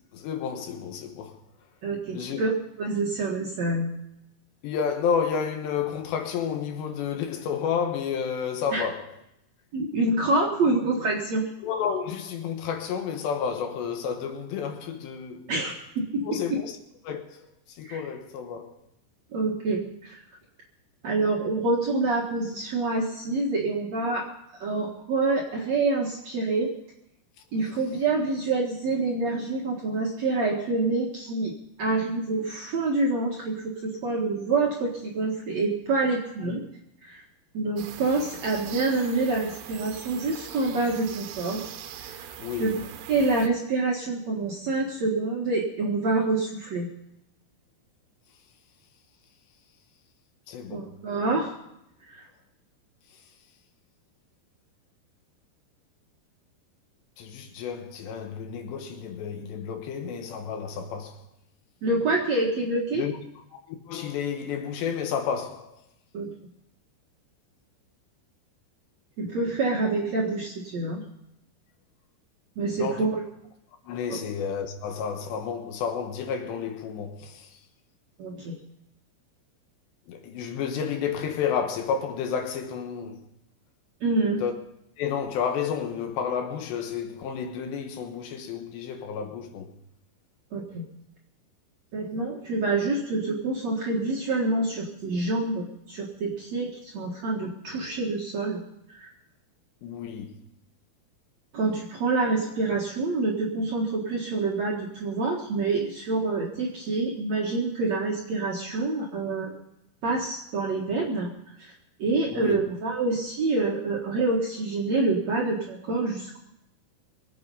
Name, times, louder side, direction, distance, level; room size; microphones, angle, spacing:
voice 1, 0.1-1.4 2.1-2.4 4.6-9.1 11.6-15.5 16.2-16.7 17.0-18.8 36.4-36.6 42.4-42.8 50.5-50.9 57.2-61.3 63.0-63.1 63.9-65.8 72.7-73.1 73.8-77.6 80.1-83.3 84.4-84.6 85.0-89.7 99.8-100.4 112.3-112.6, left 7 dB, 70° left, 3.2 m, -31 dB
voice 2, 1.8-2.5 2.8-3.9 8.7-8.9 9.7-11.4 15.5-16.6 17.8-18.0 19.3-20.2 21.0-24.3 24.6-26.7 27.5-31.5 31.8-36.6 37.0-37.2 37.5-41.6 42.0-42.2 42.6-42.8 43.1-46.9 50.7-51.6 52.1-52.3 61.8-63.0 66.1-66.3 69.2-71.0 72.6-73.2 74.1-74.2 78.2-78.6 84.0-84.4 90.5-90.8 91.9-98.6 99.0-99.1 101.5-109.5 110.0-111.3 111.6-111.7 112.0-116.4, right 3 dB, 60° right, 1.9 m, -27 dB
sound 1, 37.8-43.5, right 10 dB, 75° right, 2.7 m, -41 dB
24.0 x 8.6 x 5.4 m
omnidirectional pair, 5.5 m